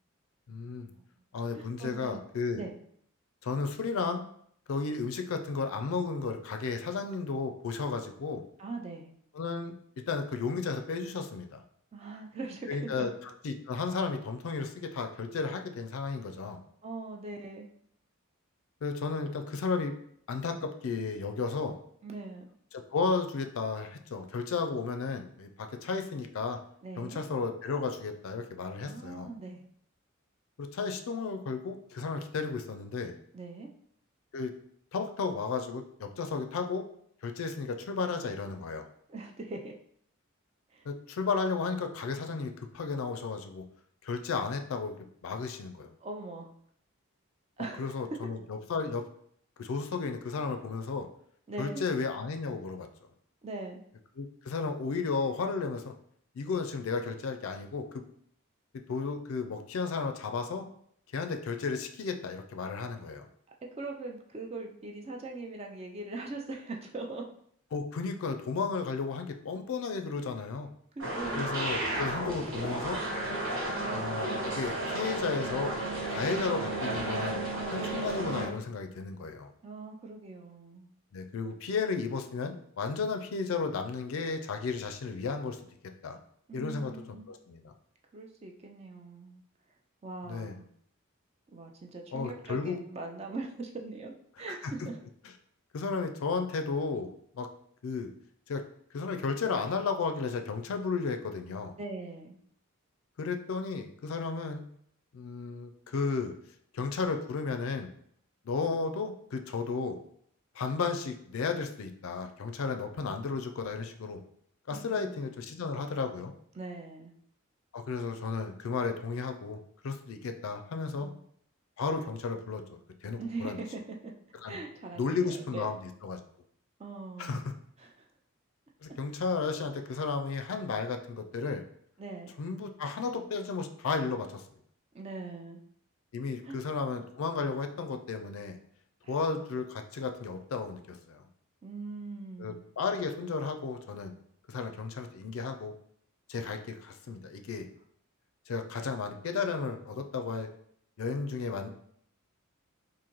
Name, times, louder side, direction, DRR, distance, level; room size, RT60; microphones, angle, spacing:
voice 1, 0.5-0.9 1.3-2.6 3.4-4.3 4.7-8.4 9.3-9.8 10.1-11.6 12.7-13.1 13.4-16.6 18.8-19.9 20.3-21.8 22.9-26.6 27.0-29.3 30.6-33.1 34.3-34.5 34.9-36.9 37.2-38.9 40.9-43.6 44.0-44.9 45.2-45.9 47.8-49.0 49.6-51.1 51.6-52.9 54.2-55.9 56.3-58.0 58.9-60.7 61.1-63.3 67.7-70.7 71.4-73.0 73.9-75.8 76.1-77.4 77.7-79.5 81.1-85.6 86.0-86.2 86.5-86.9 87.3-87.7 90.3-90.5 92.1-92.8 94.6-94.7 95.7-97.1 97.3-97.5 97.8-98.1 98.5-98.6 98.9-101.7 103.2-104.7 105.1-106.3 106.7-107.9 108.4-110.0 110.6-114.2 114.7-116.3 117.7-119.6 119.8-121.1 121.8-123.6 124.4-124.6 125.0-126.2 127.2-127.4 128.8-131.6 132.4-134.4 136.1-138.6 139.1-141.2 142.4-144.1 144.5-145.7 146.3-147.7 148.5-150.5 151.0-151.7, left 4 dB, 70° left, 6 dB, 0.4 m, -33 dB
voice 2, 1.5-2.2 2.5-2.8 8.6-9.1 11.9-13.1 16.8-17.7 22.0-22.5 26.8-27.2 28.8-29.6 33.3-33.7 39.1-39.7 40.7-40.9 46.0-46.5 47.6-48.1 51.5-51.8 53.4-53.8 63.8-67.2 71.1-71.5 79.6-80.9 86.5-87.3 88.1-89.4 90.0-90.7 91.5-95.0 101.8-102.4 114.7-115.2 116.5-117.1 121.0-121.2 123.2-124.1 124.5-125.7 126.8-127.4 127.8-128.1 132.0-132.3 134.9-135.6 136.4-136.6 139.0-139.5 141.6-142.6, right 3 dB, 30° right, 2 dB, 0.4 m, -41 dB
sound 1, 71.0-78.5, right 2 dB, 60° right, 1.4 m, -33 dB
3.9 x 2.5 x 3.0 m, 0.66 s
head